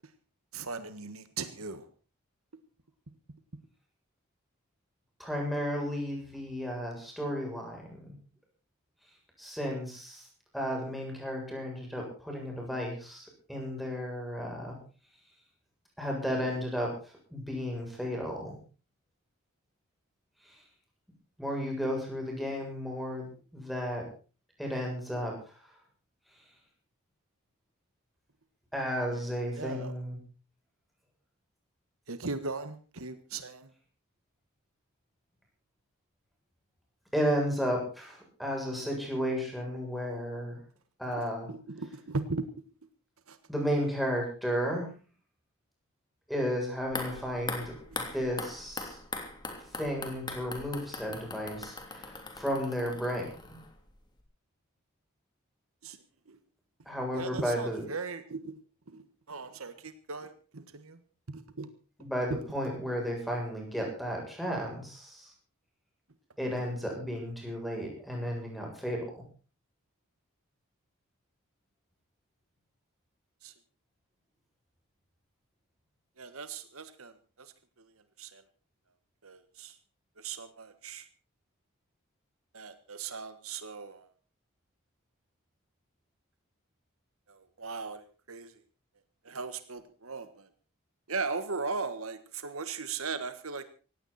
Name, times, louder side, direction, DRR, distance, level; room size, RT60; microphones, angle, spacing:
voice 1, 0.5-1.9 29.1-29.9 32.1-33.7 41.5-42.5 43.3-43.4 47.9-48.0 55.8-56.0 56.3-56.4 57.1-58.6 58.9-61.0 61.3-61.7 62.3-62.4 73.4-73.5 76.2-77.5 77.8-77.9 78.2-78.4 79.2-79.7 80.2-81.1 82.5-84.1 87.3-88.6 89.2-90.5 91.1-93.6, right 4 dB, 80° right, 11 dB, 1.6 m, -38 dB
voice 2, 5.2-8.1 9.4-10.2 10.5-14.8 16.0-18.6 20.5-20.6 21.4-24.0 24.6-25.3 28.7-30.2 37.1-40.6 41.0-41.5 43.5-44.9 46.3-49.0 49.8-53.6 56.9-57.8 62.0-65.3 66.4-69.2, equal, ahead, -1 dB, 7.5 m, -33 dB
sound 1, 46.8-53.9 54.2-54.3, left 3 dB, 20° left, 3.0 m, -41 dB
18.5 x 16.0 x 4.3 m, 0.36 s
head